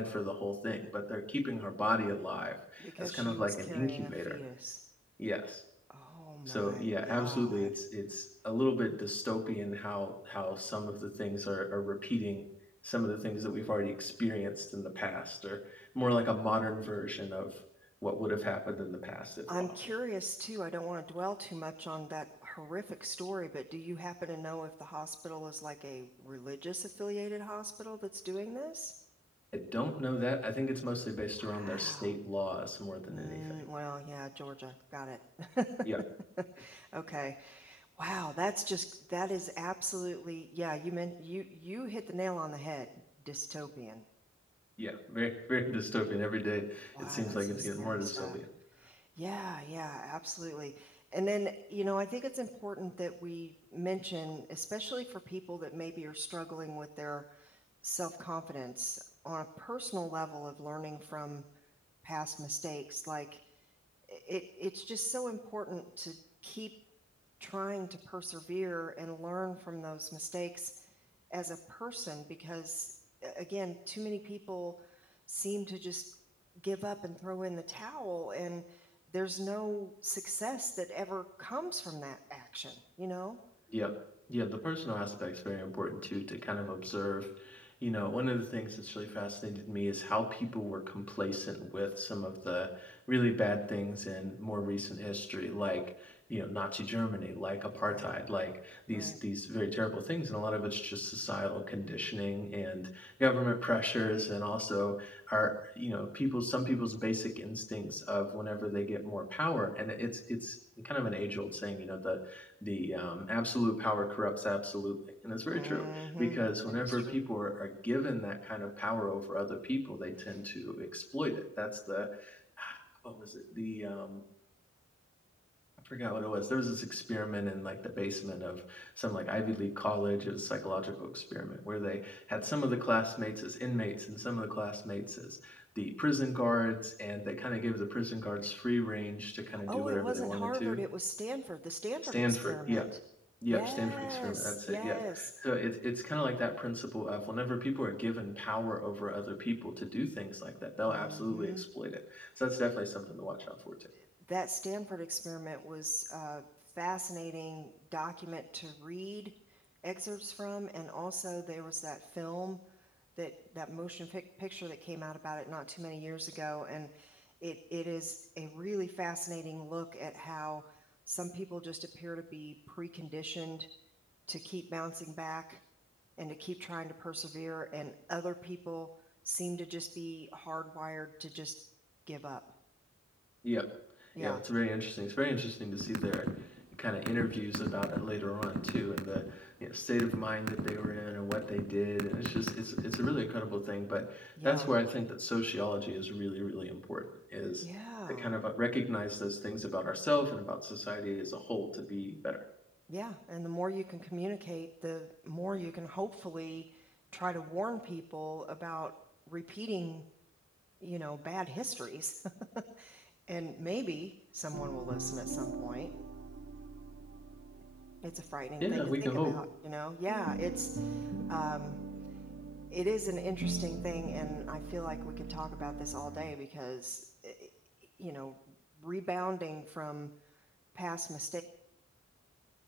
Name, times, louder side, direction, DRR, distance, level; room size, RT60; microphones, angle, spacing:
voice 1, 0.0-4.4 5.2-5.6 6.5-12.4 12.8-17.6 18.0-19.5 29.5-33.6 35.9-36.0 44.8-48.4 83.7-83.9 84.3-110.6 110.8-114.9 115.2-124.2 125.9-140.8 142.1-142.8 143.4-153.8 183.4-183.7 184.0-197.7 198.1-202.4 218.6-219.3, left 1 dB, 10° left, 0 dB, 2.5 m, -35 dB
voice 2, 2.8-4.8 5.9-7.7 19.5-28.9 31.4-32.1 33.1-35.9 36.5-42.9 43.3-44.0 47.0-48.4 48.8-59.0 59.2-61.4 62.0-63.4 64.1-66.7 67.4-71.0 71.3-72.9 73.2-76.1 76.6-83.4 97.9-98.1 98.9-99.2 115.5-116.4 116.6-117.2 120.2-120.4 139.4-143.0 143.5-145.3 150.9-151.6 153.9-162.9 163.2-173.7 174.3-175.6 176.2-178.9 179.2-181.6 182.1-182.4 184.1-184.4 194.4-194.7 197.6-198.3 202.9-208.9 209.3-210.0 210.8-212.3 212.8-215.9 218.0-221.8 222.1-222.2 222.7-227.5 228.0-230.1 230.7-231.4, right 1 dB, 10° right, 6 dB, 1.0 m, -40 dB
sound 1, 185.8-186.3 186.6-189.2 189.7-190.2 190.5-190.9 191.3-191.6 192.0-193.3, right 2 dB, 75° right, 2.5 m, -33 dB
sound 2, 214.5-219.8 220.1-226.4, right 4 dB, 55° right, 0.8 m, -42 dB
23.5 x 19.5 x 3.1 m, 0.77 s
head